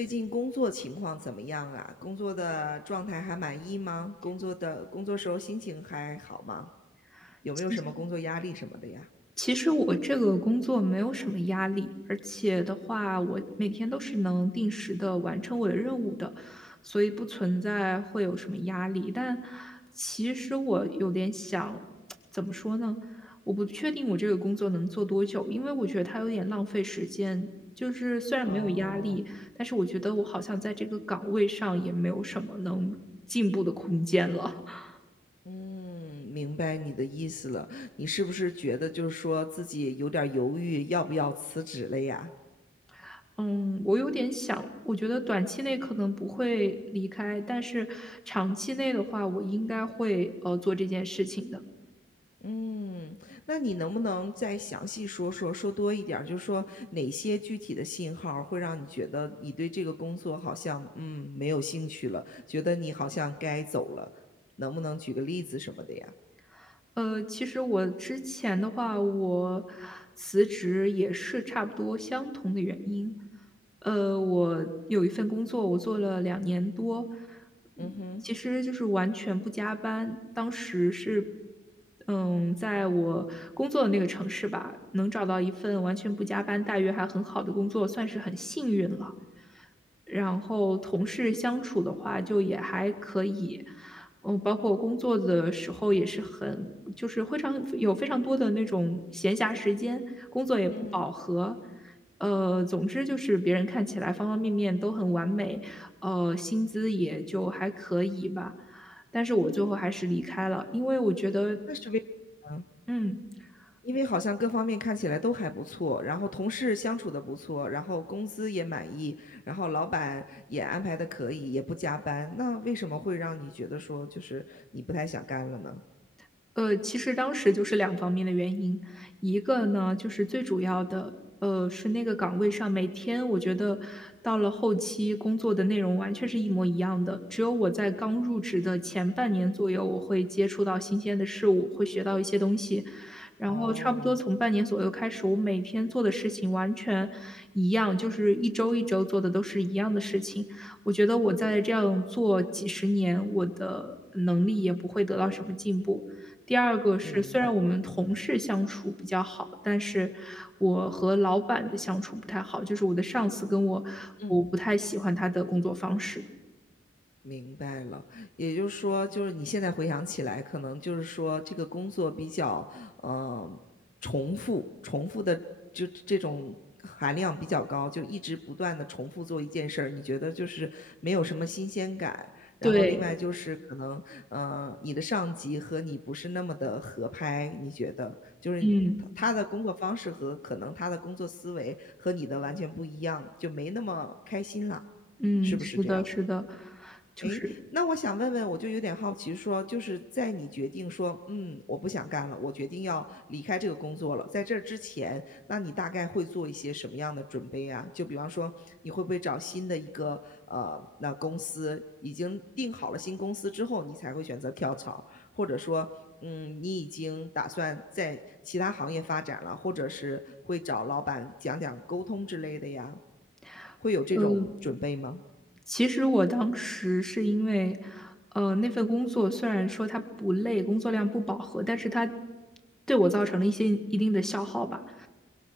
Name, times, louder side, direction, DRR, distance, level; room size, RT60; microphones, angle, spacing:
voice 1, 0.0-6.7 7.4-9.1 28.5-29.2 35.5-42.3 52.4-64.1 64.6-66.1 77.8-78.2 100.7-101.0 109.4-109.8 111.7-112.0 112.4-112.7 113.8-125.8 143.5-144.1 157.0-157.5 164.2-164.4 167.2-173.6 174.0-175.4 175.7-176.6 176.8-188.2 188.4-188.7 189.2-194.8 195.4-196.0 197.2-215.9 216.2-218.2 218.4-223.0 223.8-225.2, left 2 dB, 40° left, 11 dB, 0.7 m, -33 dB
voice 2, 9.4-21.8 22.3-23.0 23.3-27.5 27.8-32.9 33.3-35.0 42.9-51.6 66.6-66.7 67.0-73.1 73.8-77.4 77.8-77.9 78.2-81.2 82.1-89.1 90.1-101.6 102.2-111.6 112.9-113.2 126.6-131.1 131.4-166.2 182.6-183.0 188.6-189.0 195.2-197.5 223.4-223.7 224.1-224.5 225.7-232.1 232.9-235.1, equal, 5° left, 5 dB, 1.9 m, -29 dB
26.0 x 24.0 x 6.3 m, 1.1 s
head